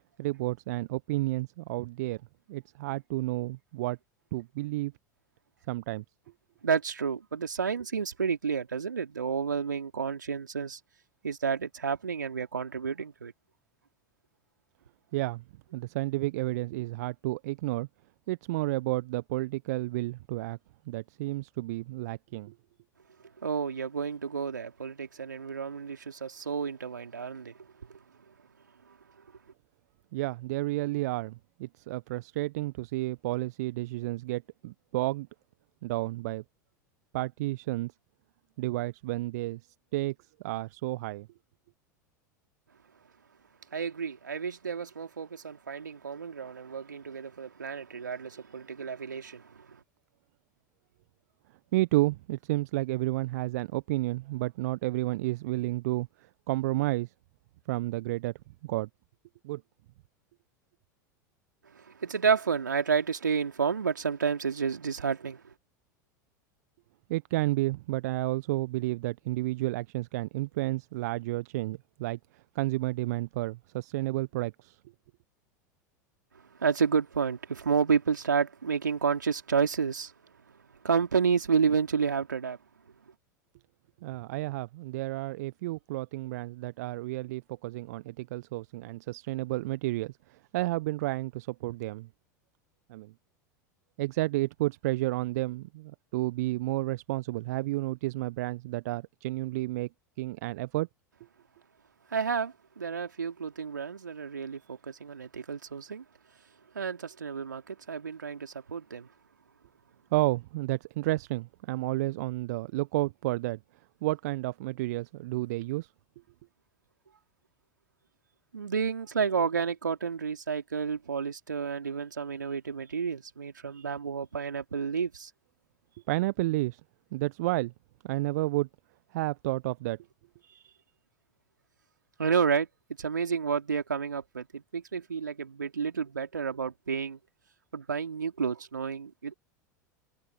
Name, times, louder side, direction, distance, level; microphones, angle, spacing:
voice 1, 0.2-2.2 2.5-4.0 4.3-4.9 5.7-6.0 15.1-15.4 15.7-17.9 18.3-20.6 20.9-22.5 30.1-35.3 35.8-36.4 37.1-37.9 38.6-39.6 39.9-40.1 40.4-41.3 51.7-57.1 57.7-58.3 58.6-58.9 59.4-59.6 67.1-74.8 84.0-92.1 92.9-93.1 94.0-99.9 100.2-100.9 110.1-113.6 114.0-115.9 126.1-126.8 127.1-127.7 128.0-128.7 129.1-130.0, right 18 dB, 60° right, 1.0 m, -31 dB
voice 2, 6.6-10.8 11.2-13.3 23.4-27.6 43.7-49.8 61.7-65.5 76.6-80.1 80.8-82.6 102.1-106.0 106.7-109.1 118.5-125.3 132.2-132.7 133.0-137.2 137.7-139.3, right 6 dB, 80° right, 3.1 m, -30 dB
figure-of-eight pair, 80°, 10 cm